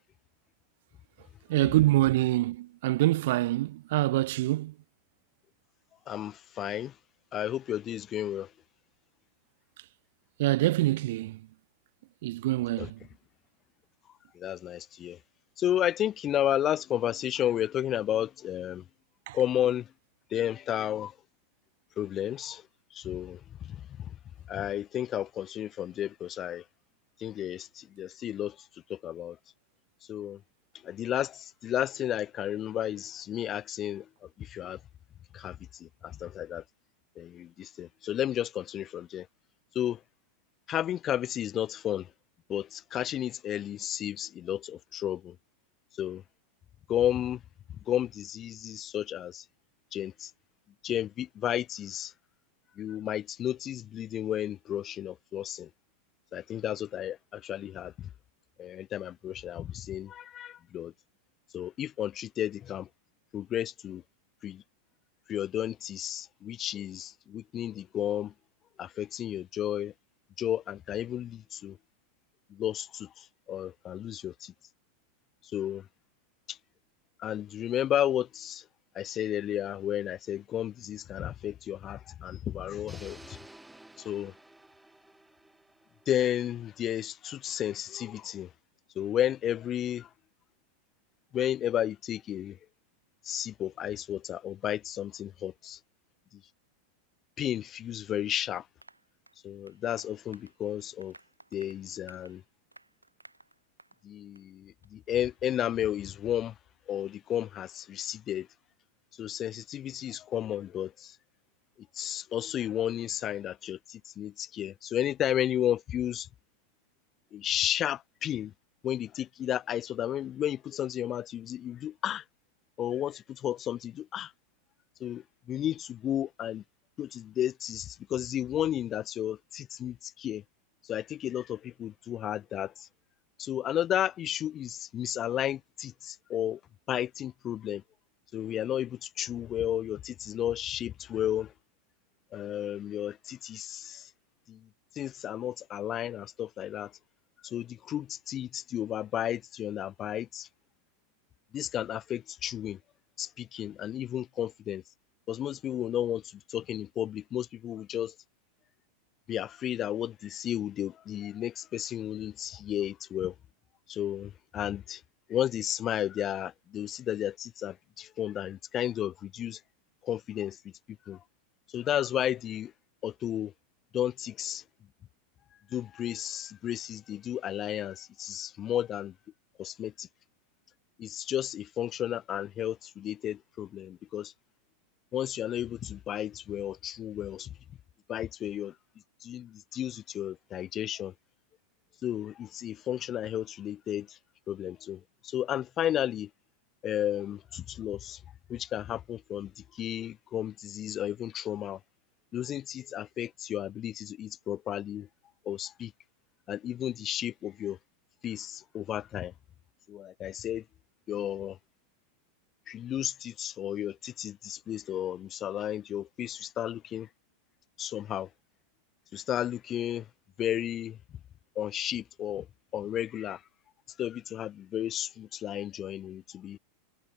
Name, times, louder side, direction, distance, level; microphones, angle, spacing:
voice 1, 1.5-4.7 10.4-11.4 12.2-13.0 19.3-19.4, right 17 dB, 55° right, 0.6 m, -25 dB
voice 2, 6.1-7.0 7.3-8.5 12.8-12.9 14.3-15.2 15.6-18.8 19.3-19.9 20.3-21.2 22.0-24.2 24.5-26.6 27.2-29.4 30.0-30.4 30.8-34.8 35.3-36.6 37.1-39.3 39.7-40.0 40.7-42.1 42.5-45.4 45.9-46.2 46.9-47.4 47.8-49.4 49.9-50.3 50.8-52.1 52.7-55.7 56.3-58.1 58.6-60.9 61.5-62.9 63.3-64.0 64.4-64.6 65.3-68.3 68.8-69.9 70.4-71.8 72.5-74.5 75.4-75.9 76.5-76.6 77.2-78.6 78.9-83.4 84.0-84.3 86.1-88.5 88.9-90.1 91.3-92.6 93.2-95.8 96.3-96.4 97.4-98.7 99.4-101.1 101.5-102.4 104.0-106.6 106.9-108.5 109.1-111.2 111.9-116.3 117.3-118.5 118.8-122.2 122.8-124.3 125.0-126.6 127.0-130.4 130.8-132.9 133.4-136.6 136.9-137.8 138.3-141.5 142.3-144.1 144.5-146.9 147.4-150.5 151.5-152.8 153.2-154.8 155.3-158.1 159.3-163.3 163.9-165.0 165.3-169.6 170.0-170.6 170.9-171.2 171.7-172.7 173.0-173.5 173.9-174.6 175.7-179.1 179.6-180.1 181.0-184.3 185.1-187.6 188.1-188.7 189.2-191.1 192.0-194.2 194.5-196.3 196.8-198.2 198.5-201.8 202.3-205.1 205.4-205.9 206.5-207.8 208.2-209.3 209.9-210.6 211.1-211.6 212.7-217.1 217.8-218.3 219.1-220.1 220.4-221.0 221.5-222.5 222.7-223.4 224.0-226.6, left 11 dB, 30° left, 1.1 m, -33 dB
sound 1, 82.9-86.9, right 1 dB, 5° right, 1.5 m, -54 dB
Applause, 98.8-104.0 104.4-104.5 104.8-104.9 105.3-105.4, right 2 dB, 85° right, 5.7 m, -56 dB
figure-of-eight pair, 90°, 0 cm